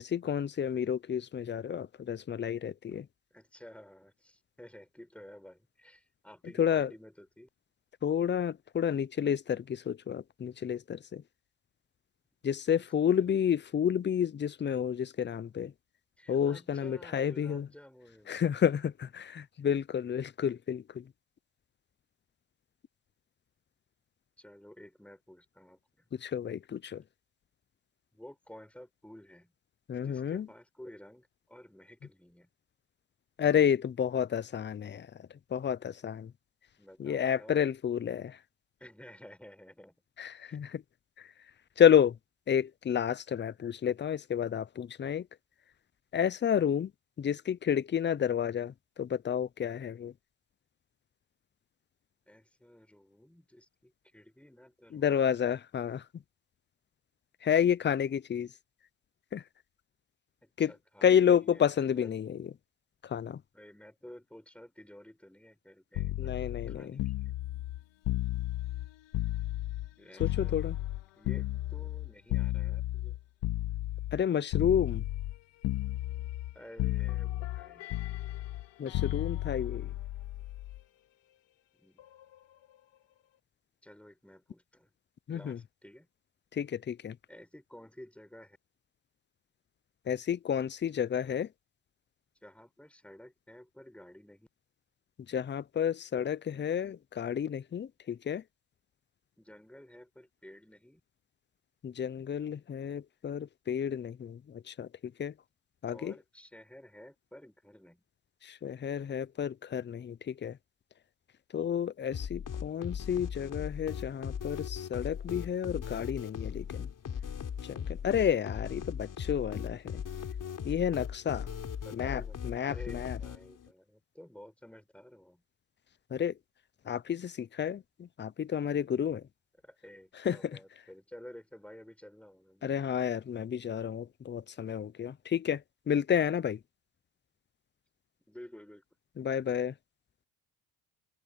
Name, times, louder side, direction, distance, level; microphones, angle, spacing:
voice 1, 0.0-3.1 6.6-6.9 8.0-11.2 12.4-15.7 16.3-17.7 18.3-21.1 26.1-27.0 29.9-30.5 33.4-36.3 37.0-38.4 40.2-40.8 41.2-41.3 41.8-42.2 42.5-45.3 46.1-46.9 47.2-50.1 54.9-56.2 57.4-58.5 59.3-59.4 60.6-60.7 61.0-62.5 63.0-63.4 66.2-67.0 70.2-70.8 74.1-75.0 78.8-79.9 85.3-85.6 86.5-87.2 90.1-91.5 95.3-98.4 101.8-105.3 105.8-106.1 108.4-110.6 111.5-116.9 117.6-120.0 120.6-121.5 121.9-123.2 126.1-126.3 126.9-129.2 130.2-130.6 132.6-135.6 135.9-136.6 139.2-139.7, left 8 dB, 25° left, 0.6 m, -30 dB
voice 2, 3.3-7.5 12.7-12.9 13.1-13.3 16.2-18.4 24.4-26.1 28.1-29.5 29.9-32.5 36.8-37.6 38.8-39.9 40.5-40.6 52.3-55.2 60.4-62.1 63.5-66.4 66.7-67.3 70.0-70.9 71.2-73.2 76.5-78.0 81.7-82.0 83.8-84.9 85.3-86.1 87.3-88.6 92.4-94.5 99.4-101.0 105.9-108.0 121.8-122.4 122.6-125.4 129.6-132.7 138.3-138.8, left 1 dB, 5° left, 5.8 m, -52 dB
sound 1, 66.0-69.9 70.2-74.2 74.5-75.4 75.6-76.5 76.8-80.8 82.0-82.2, left 16 dB, 75° left, 2.1 m, -33 dB
sound 2, 112.1-123.7, left 7 dB, 45° left, 4.1 m, -39 dB
supercardioid pair, 85°, 43 cm